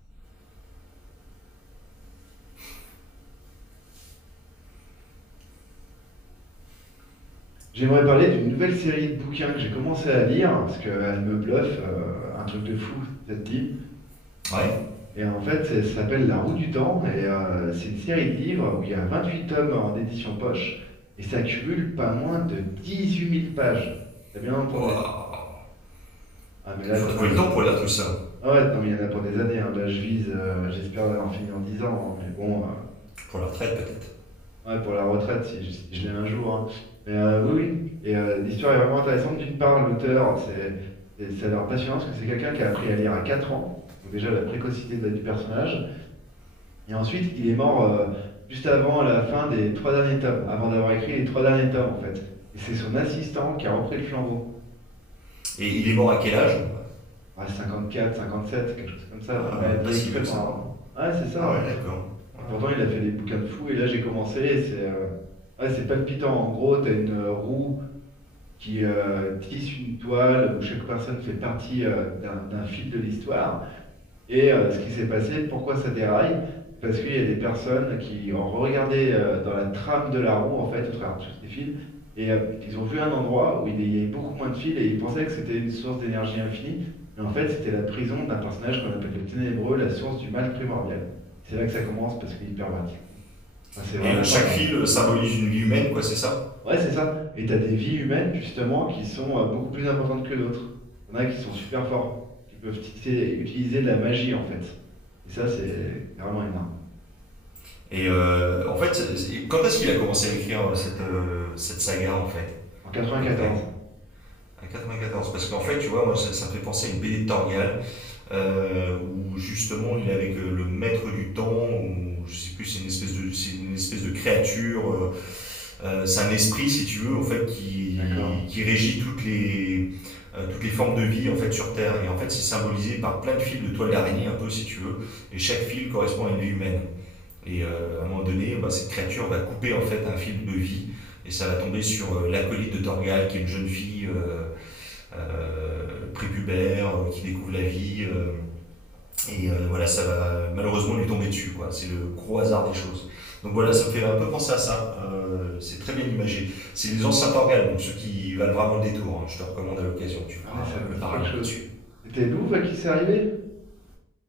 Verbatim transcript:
J'aimerais parler d'une nouvelle série de bouquins que j'ai commencé à lire, parce qu'elle me bluffe, euh, un truc de fou, cette. Ouais. Et en fait, c'est- ça s'appelle La Roue du Temps, et euh, c'est une série de livres où il y a vingt-huit tomes en édition poche, et ça cumule pas moins de dix-huit mille pages. T'as bien entendu? Waouh. Ah, mais Il là, faut trouver le temps pour lire tout ça. ah ouais, non, mais il y en a pour des années, hein. Là, je vise, euh, j'espère l'avoir fini en dix ans, hein. Mais bon, euh, Pour la retraite, peut-être. ouais, pour la retraite, si je, si je l'ai un jour, hein. Mais euh, oui, oui. Et euh, l'histoire est vraiment intéressante. D'une part, l'auteur, c'est, c'est- ça a l'air passionnant parce que c'est quelqu'un qui a appris à lire à quatre ans. Donc déjà, la précocité de- du personnage. Et ensuite, il est mort euh, juste avant la fin des trois derniers tomes, avant d'avoir écrit les trois derniers tomes, en fait. Et c'est son assistant qui a repris le flambeau. Et il est mort à quel âge? À cinquante-quatre, cinquante-sept, quelque chose comme ça. Ah ouais, Ouais, pas si vieux que ça. extrêmement. Ouais, c'est Ah ça. ouais, d'accord. Pourtant, il a fait des bouquins de fou, et là, j'ai commencé, et c'est euh, ouais, c'est palpitant. En gros, tu as une euh, roue qui euh, tisse une toile où chaque personne fait partie euh, d'un d'un fil de l'histoire. Et euh, ce qui s'est passé, pourquoi ça déraille? Parce qu'il y a des personnes qui ont regardé euh, dans la trame de la roue, en fait, au travers de tous ces fils, et euh, ils ont vu un endroit où il y avait beaucoup moins de fils, et ils pensaient que c'était une source d'énergie infinie. Mais en fait, c'était la prison d'un personnage qu'on appelle le Ténébreux, la source du mal primordial. C'est là que ça commence parce qu'il est hyper radical. Enfin, c'est Et vraiment euh, pas chaque mal. fil symbolise une vie humaine, quoi, c'est ça? Ouais, c'est ça. Et t'as des vies humaines, justement, qui sont euh, beaucoup plus importantes que d'autres. Il y en a qui sont super forts, qui peuvent tisser- utiliser de la magie, en fait. Et ça, c'est vraiment énorme. Et euh, en fait, c'est- c'est- quand est-ce qu'il a commencé à écrire euh, cette, euh, cette saga, en fait? En quatre-vingt-quatorze. À quatre-vingt-quatorze, parce qu'en fait, tu vois, moi, ça, ça me fait penser à une B D de Torgal, euh, où justement il est avec euh, le maître du temps, ou je sais plus, c'est une espèce de, c'est une espèce de créature, euh, euh, c'est un esprit, si tu veux, en fait, qui, D'accord. qui régit toutes les, euh, toutes les formes de vie, en fait, sur Terre. Et en fait, c'est symbolisé par plein de fils de toile d'araignée, un peu, si tu veux, et chaque fil correspond à une vie humaine. Et euh, à un moment donné, bah, cette créature va couper, en fait, un fil de vie, et ça va tomber sur euh, l'acolyte de Torgal, qui est une jeune fille euh, euh, prépubère, euh, qui découvre la vie, euh, et euh, voilà, ça va malheureusement lui tomber dessus, quoi. C'est le gros hasard des choses. Donc voilà, ça me fait un peu penser à ça. Euh, c'est très bien imagé. C'est les anciens Torgal, donc ceux qui valent vraiment le détour, hein. Je te recommande à l'occasion, tu Ah, feras mais ça euh, me le dit parallèle quelque chose. là-dessus. C'était Louvre à qui c'est arrivé?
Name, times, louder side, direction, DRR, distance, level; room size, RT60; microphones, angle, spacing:
voice 1, 7.7-13.7 15.1-20.9 21.2-23.9 24.3-24.9 26.6-27.4 28.4-32.8 34.6-36.8 37.1-37.7 38.0-40.9 41.2-43.7 44.0-46.0 46.9-52.1 52.5-54.4 57.4-60.5 60.9-61.6 62.5-65.1 65.6-67.7 68.6-73.8 74.3-76.5 76.8-81.8 82.2-86.9 87.2-91.0 91.4-93.0 93.8-94.6 96.6-100.7 101.1-102.1 102.6-104.7 105.2-106.7 112.9-113.7 128.0-128.4 160.4-161.5 162.1-163.3, equal, 30° right, -4 dB, 1.8 m, -25 dB
voice 2, 14.4-14.7 24.7-25.5 26.9-28.1 33.3-34.0 55.6-56.8 59.3-60.6 61.4-62.0 62.3-62.7 93.7-96.4 107.9-112.4 113.4-113.5 114.7-136.8 137.4-148.5 149.2-161.6, equal, 5° right, -7 dB, 1.5 m, -25 dB
6.5 x 3.9 x 4.0 m, 0.84 s
head